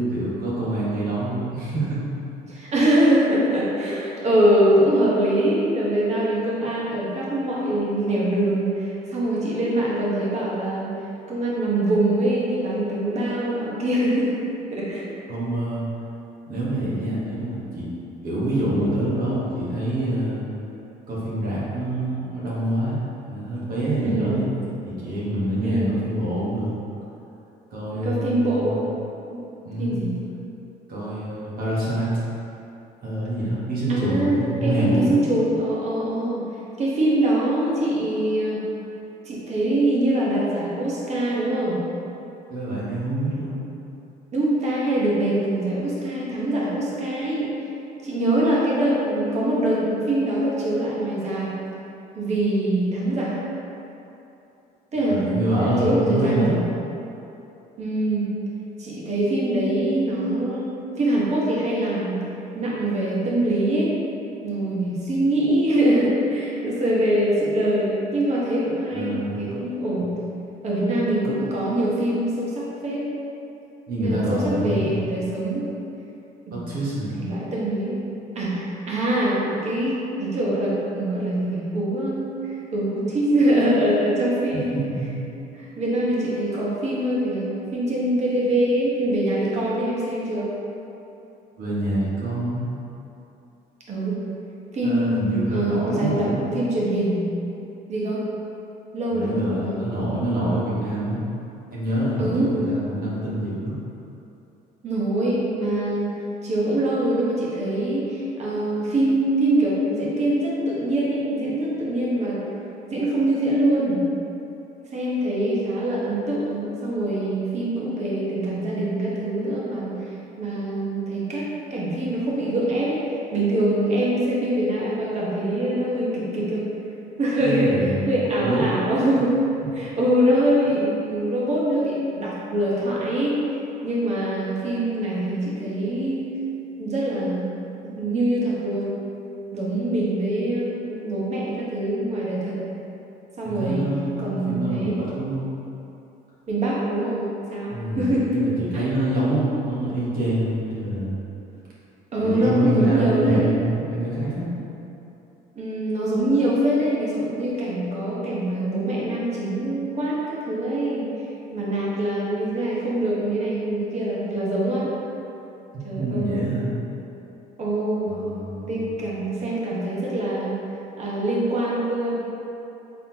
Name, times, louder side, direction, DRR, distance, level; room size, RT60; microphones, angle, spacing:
voice 1, 0.0-2.0 15.3-15.8 16.5-17.9 18.2-20.4 21.1-23.0 23.3-24.5 24.9-26.8 27.7-28.7 29.6-30.0 30.9-32.2 33.0-35.2 42.5-43.6 55.1-56.6 68.9-69.4 71.2-71.3 73.9-75.0 76.5-77.1 84.7-85.1 91.6-92.6 94.8-96.6 99.1-101.2 101.7-103.8 127.4-128.0 128.4-128.6 143.4-145.4 147.7-151.1 152.2-154.5 166.0-166.7 168.1-168.8, right 1 dB, 60° right, -8 dB, 1.3 m, -26 dB
voice 2, 2.5-14.4 14.7-15.1 24.0-24.4 25.6-25.9 28.0-29.0 29.3-29.4 29.8-30.1 33.9-36.5 36.8-38.7 39.2-41.8 44.3-47.5 48.0-51.6 52.1-53.4 54.9-56.6 57.8-58.3 58.8-62.2 62.5-63.9 64.4-70.1 70.6-73.0 74.0-75.7 76.5-76.7 77.2-78.0 78.3-84.7 85.3-90.5 93.9-94.2 94.7-97.3 97.9-98.2 98.9-99.8 102.2-102.6 104.8-112.4 112.9-114.0 114.9-120.1 120.4-121.4 121.7-123.0 123.3-126.7 127.2-129.5 129.7-133.6 133.8-136.3 136.8-137.5 138.0-138.9 139.5-142.6 143.4-143.9 144.2-145.1 146.5-148.4 148.7-148.9 152.1-153.6 155.6-161.1 161.5-164.9 165.8-166.6 167.6-168.1 168.6-170.6 171.0-172.2, right 1 dB, 40° right, -6 dB, 1.1 m, -23 dB
4.0 x 3.7 x 2.9 m, 2.9 s
cardioid pair, 110°, 17 cm